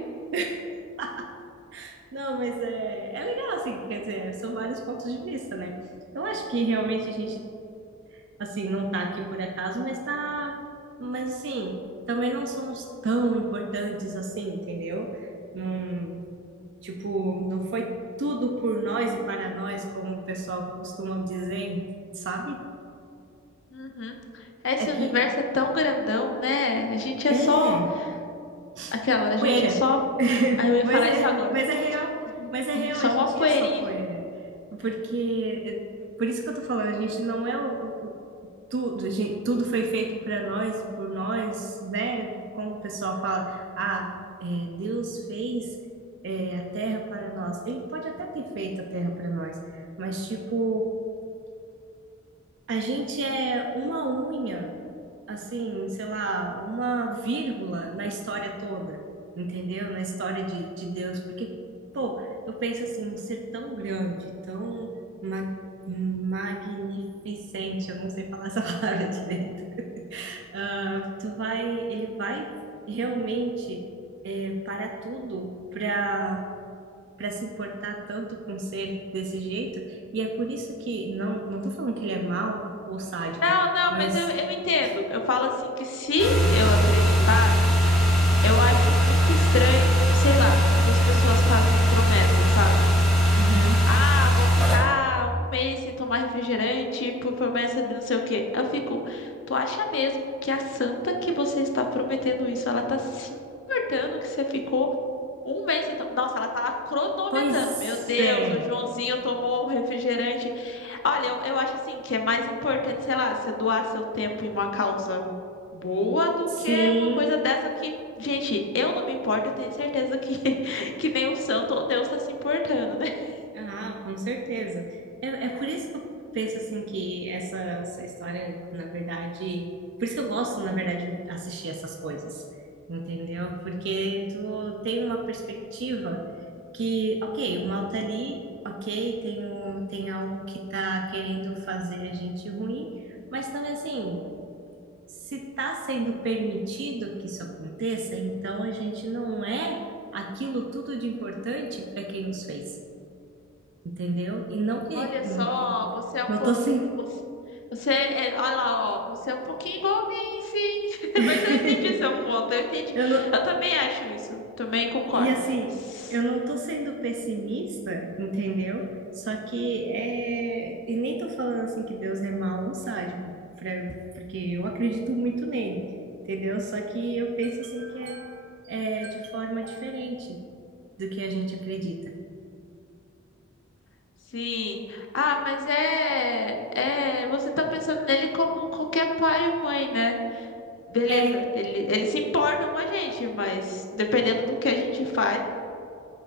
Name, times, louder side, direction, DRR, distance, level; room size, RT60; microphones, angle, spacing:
voice 1, 0.3-0.6 1.0-1.3 1.7-5.7 6.1-7.4 8.4-10.6 11.0-11.8 12.1-16.3 16.8-17.9 18.2-21.8 22.2-22.6 24.8-25.1 27.3-27.9 28.8-28.9 29.4-29.8 30.2-32.1 32.5-34.2 34.7-35.8 36.2-38.1 38.7-44.1 44.4-45.7 46.2-50.9 52.7-54.7 55.3-59.0 59.4-61.5 61.9-64.9 65.2-65.5 65.9-72.5 72.9-73.8 74.2-76.4 77.2-83.4 83.9-84.2 93.3-93.8 107.3-108.6 116.7-117.3 123.5-126.1 126.3-129.7 130.0-132.4 132.9-136.2 136.7-138.4 138.6-144.2 145.3-149.8 150.1-152.6 153.8-155.9 156.3-156.9 161.2-162.0 162.9-163.3 165.1-165.7 166.1-168.9 169.2-173.2 173.6-175.9 176.3-180.4 181.0-182.1 191.1-191.3, right 2 dB, 60° right, 3 dB, 0.4 m, -30 dB
voice 2, 23.7-25.3 25.5-27.8 28.9-29.5 29.8-30.0 30.6-31.5 32.4-32.5 32.7-33.9 83.4-87.5 87.9-92.8 93.9-103.3 103.7-104.9 105.4-115.2 115.7-116.9 117.2-117.9 118.2-123.2 155.0-156.5 157.7-163.1 163.5-165.3 184.3-190.5 190.9-195.4, left 3 dB, 60° left, 4 dB, 0.6 m, -26 dB
sound 1, 86.2-94.8, equal, ahead, 1.3 m, -20 dB
8.2 x 5.7 x 2.4 m, 2.6 s
head